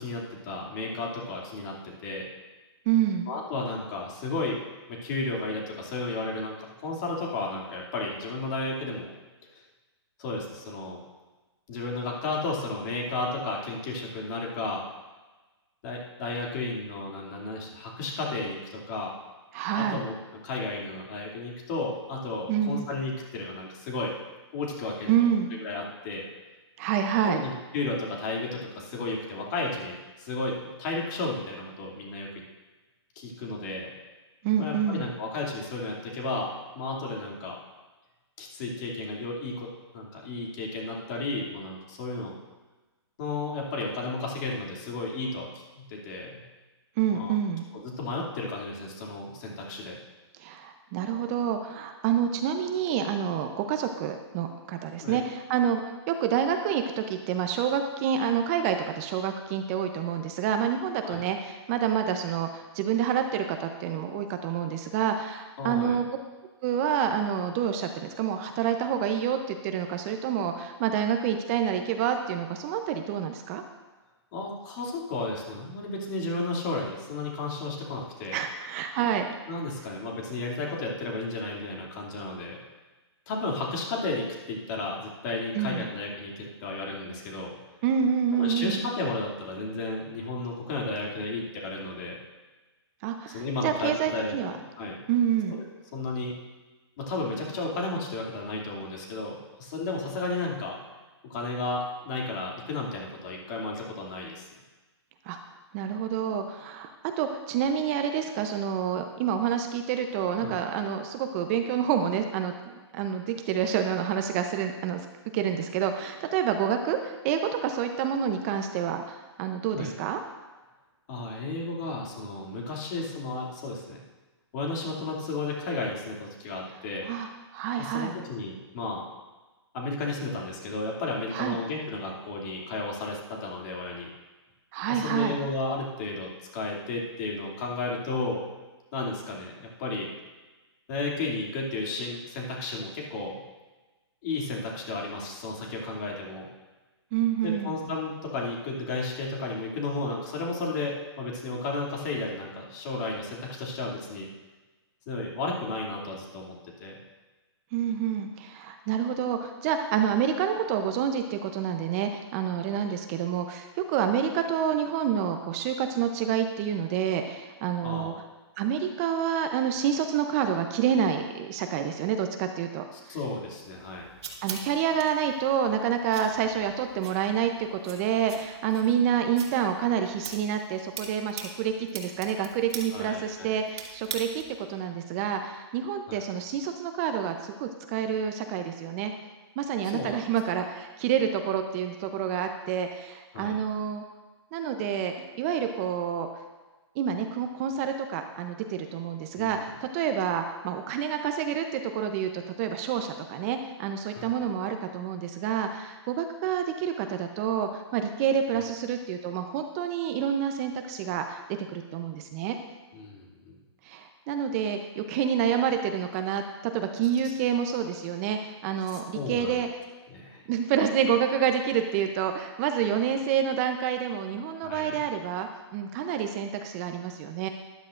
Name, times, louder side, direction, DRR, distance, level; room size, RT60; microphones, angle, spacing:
voice 1, 0.0-1.8 2.0-2.3 3.3-4.6 4.9-6.5 6.8-9.1 9.5-9.6 10.2-11.0 11.7-14.8 15.8-19.1 19.8-20.1 20.4-24.1 24.5-26.2 27.3-32.3 33.2-33.9 34.6-36.5 36.7-37.6 38.4-42.3 43.2-46.4 47.1-47.3 47.7-50.0 55.0-55.2 61.0-61.2 65.6-66.0 74.3-78.4 79.5-82.6 83.3-87.5 88.3-92.2 93.3-95.0 95.9-96.4 97.0-100.8 101.2-104.5 110.4-110.6 119.7-119.9 121.1-124.0 124.5-127.1 127.8-129.0 129.7-134.1 134.9-138.5 138.9-140.1 140.9-143.4 144.2-146.5 147.4-154.3 155.1-156.5 156.8-157.0 162.9-163.0 167.8-168.2 172.9-174.1 182.9-183.5 186.1-186.2 189.8-190.2 193.3-193.6 199.3-199.6 204.1-204.3 208.5-208.6 212.9-213.6 217.2-217.3 218.9-219.6 220.1-220.4 224.6-225.0, left 3 dB, 40° left, -2 dB, 2.6 m, -33 dB
voice 2, 2.9-3.3 19.5-20.0 22.5-22.9 25.1-25.5 26.8-27.4 34.4-35.1 47.0-47.6 50.4-55.8 56.1-66.1 66.6-73.6 78.3-79.3 85.5-85.9 87.8-88.9 93.0-94.5 95.1-95.6 105.3-105.4 105.7-106.9 107.2-112.5 112.9-115.0 115.3-120.2 127.0-128.1 131.3-131.6 134.7-135.4 147.1-147.7 157.7-168.1 168.6-172.8 174.4-184.4 184.7-189.1 189.6-194.0 194.5-196.3 197.0-211.4 211.7-212.6 213.8-219.7 220.5-227.5, right 8 dB, 30° right, 6 dB, 0.7 m, -28 dB
sound 1, 173.6-184.7, right 5 dB, 70° right, 2.1 m, -43 dB
13.0 x 11.5 x 2.5 m, 1.2 s
hypercardioid pair, 145°, 14 cm